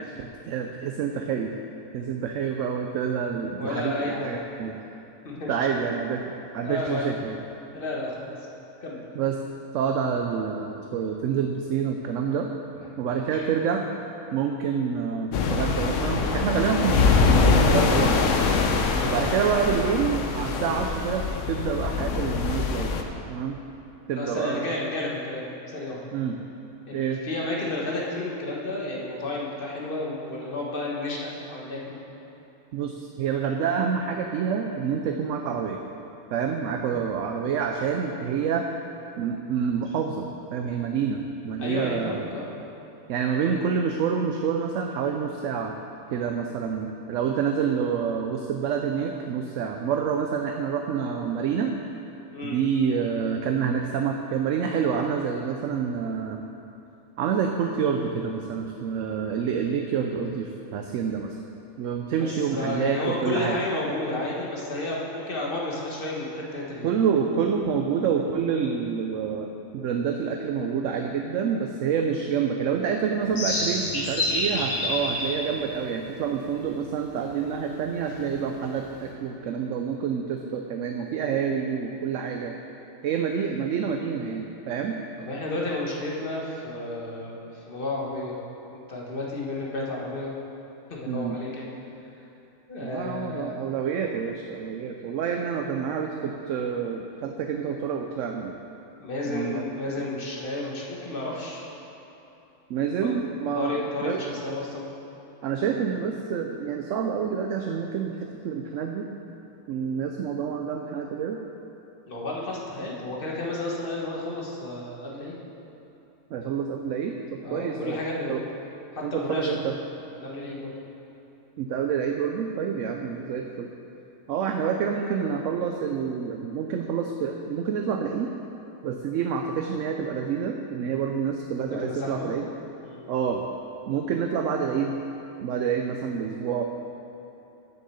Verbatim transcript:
تحس إن أنت خايف، تحس إن أنت خايف بقى وأنت مثلًا ولا أي حاجة. أنت عادي يعني ما عندك ما عندكش آه، مشاكل يعني. لا، لا خالص، كمّل. بس تقعد على ال ت تنزل البيسين والكلام ده، وبعد كده ترجع ممكن تتغدى مثلًا، إحنا خلّينا في النُص نتغدى يعني، وبعد كده بقى بالليل على الساعة عشرة تبدأ بقى حياة النايت لايف تمام، آه، تبدأ ثانية أنا بقى جاي جاي لك في الكلام، ثانية واحدة. إمم، ال إيه؟ في أماكن للغدا كتير والكلام ده، يعني مطاعم وبتاع حلوة والّا نقعد بقى نشقى على ما ناكل؟ بُص، هي الغردقة أهم حاجة فيها إن أنت يكون معاك عربية، فاهم، معاك عربية عشان هي م م محافظة، فاهم، هي مدينة، أيوه، أيوه مدينة فاهمك آه. يعني ما بين كل مشوار ومشوار مثلًا حوالي نُص ساعة كده مثلًا، لو أنت نازل وسط البلد هناك نُص ساعة، مرّة مثلًا إحنا رُحنا مارينا إمم. دي كلنا هناك سمك، هي مارينا حلوة عاملة زي مثلًا عاملة زي الcourtyard كده مثلًا في ال الlake yard قصدي في هاسيندا مثلًا، بتمشي بس يعني ومحلات هو وكل كل حاجة. حاجة موجودة عادي، بس هي ممكن على بُعد مسافات شوية من الحتّة اللي أنت فيها. كله كله موجودة وكل ال براندات الأكل موجودة عادي جدًا، بس هي مش جنبك، لو أنت عايز تاكل مثلًا بقى كريبس مش عارف إيه هت آه هتلاقيها جنبك أوي، يعني تطلع من الفندق مثلًا تعدي الناحية التانية هتلاقي بقى محلات أكل والكلام ده، وممكن تفطر كمان وفي قهاوي وكل حاجة، هي مدي مدينة مدينة يعني فاهم؟ طب إحنا دلوقتي لو مشكلتنا في في موضوع العربية، أنت دلوقتي بما إنّك بِعت عربية الله ينوّر إمم. عليك يعني. لا هو آآ أولويات يا باشا أولويات، والله يا ابني أنا لو كان معايا عربيتي كنت خدتك أنت وطارق وطلعنا مازن والله. مازن مش لا مش ممكن ما يعرفش. ط مازن ما طارق طارق مش هيسأله أصلًا. انا شايف ان بس يعني صعب قوي دلوقتي عشان ممكن حته الامتحانات دي الناس معظمها عندها امتحانات وكده. ما هو بعد ما خلص امتحانات هو كده، كده مازن أصلًا قال إن هو يخلّص قبل العيد. هيخلص قبل العيد طب آه، كويس كل ده. حاجة قبل طب العيد، حتى وانت تخلص المناقشة امتى؟ قبل العيد برضه. انت قبل العيد برضو طيب يا عم زي الفل. اه احنا بقى كده ممكن نخلص ال... ممكن نخلص في ممكن نطلع في العيد، بس دي ما اعتقدش ان هي هتبقى لذيذه ان هي برضو الناس كلها تبقى عايزه تطلع في زحمة. العيد. إمم. اه ممكن نطلع بعد العيد، بعد العيد مثلا باسبوع.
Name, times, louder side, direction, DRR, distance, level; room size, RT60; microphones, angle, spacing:
voice 1, 0.0-1.5 1.9-4.8 5.5-6.2 6.5-7.4 9.1-9.4 9.7-12.5 13.0-13.8 14.3-18.3 19.0-22.9 23.3-23.6 24.1-24.7 26.1-26.4 26.9-27.2 32.7-35.8 36.3-38.6 39.2-42.3 43.1-45.7 46.1-51.7 52.4-56.4 57.2-61.4 61.8-63.6 66.8-82.6 83.0-85.0 91.1-91.4 92.8-98.6 99.3-99.7 102.7-103.7 104.0-104.2 105.4-109.1 109.7-111.4 116.3-118.0 118.3-118.4 119.0-119.8 121.6-123.7 124.3-128.3 128.8-132.5 133.1-133.4 133.9-135.0 135.4-136.6, right 7 dB, 70° right, 3 dB, 0.8 m, -27 dB
voice 2, 3.6-4.4 5.2-5.7 6.6-7.3 7.7-8.5 8.8-9.0 13.3-13.5 23.0-23.1 24.1-26.1 26.9-32.0 41.6-42.5 52.3-52.6 62.2-66.9 85.3-88.4 88.7-90.4 90.9-91.7 92.7-93.6 99.0-101.6 103.0-103.1 103.5-104.9 112.1-115.4 117.4-118.4 118.9-119.6 120.1-120.7 131.6-132.3 132.8-133.0, left 2 dB, 40° left, -3 dB, 1.5 m, -32 dB
sound 1, 15.3-23.0, left 4 dB, 65° left, 1.0 m, -23 dB
sound 2, 73.2-79.1, left 1 dB, 90° left, 2.2 m, -30 dB
7.5 x 6.4 x 6.9 m, 3.0 s
omnidirectional pair, 1.5 m